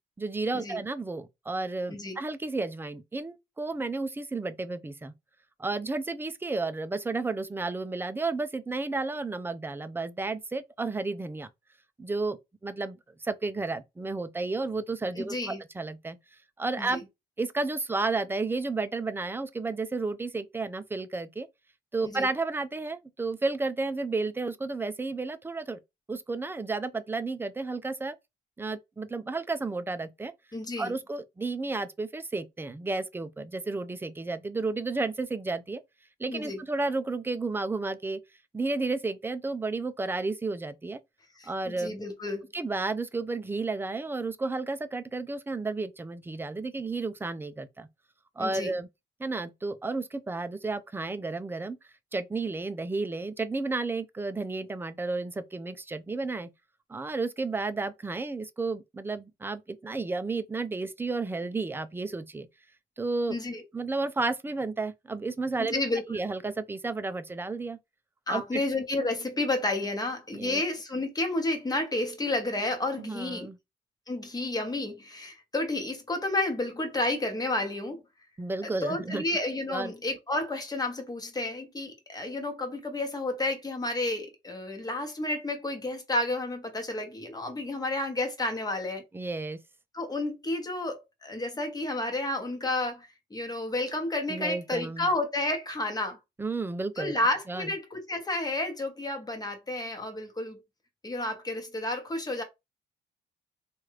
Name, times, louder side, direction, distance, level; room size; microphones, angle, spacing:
voice 1, 0.2-5.1 5.6-11.5 12.0-16.2 16.6-17.0 17.4-21.5 21.9-25.8 26.1-28.2 28.6-30.3 30.8-35.8 36.2-38.2 38.5-41.0 41.4-41.9 42.5-47.9 48.4-48.9 49.2-51.8 52.1-56.5 56.9-62.5 63.0-63.4 63.7-65.8 66.1-67.8 68.3-68.6 70.3-70.6 73.0-73.6 78.4-79.2 79.7-79.9 89.1-89.6 94.3-95.1 96.4-97.1 97.5-97.7, right 3 dB, 10° right, 0.4 m, -32 dB
voice 2, 15.2-15.6 16.8-17.0 22.0-22.3 30.5-30.9 36.3-36.6 41.4-42.5 48.4-48.7 63.3-63.6 65.6-66.0 68.3-73.5 74.1-78.0 78.6-89.0 89.9-96.2 97.0-100.6 101.0-102.4, left 2 dB, 20° left, 1.1 m, -31 dB
3.0 x 2.4 x 3.1 m
cardioid pair, 90°, 20 cm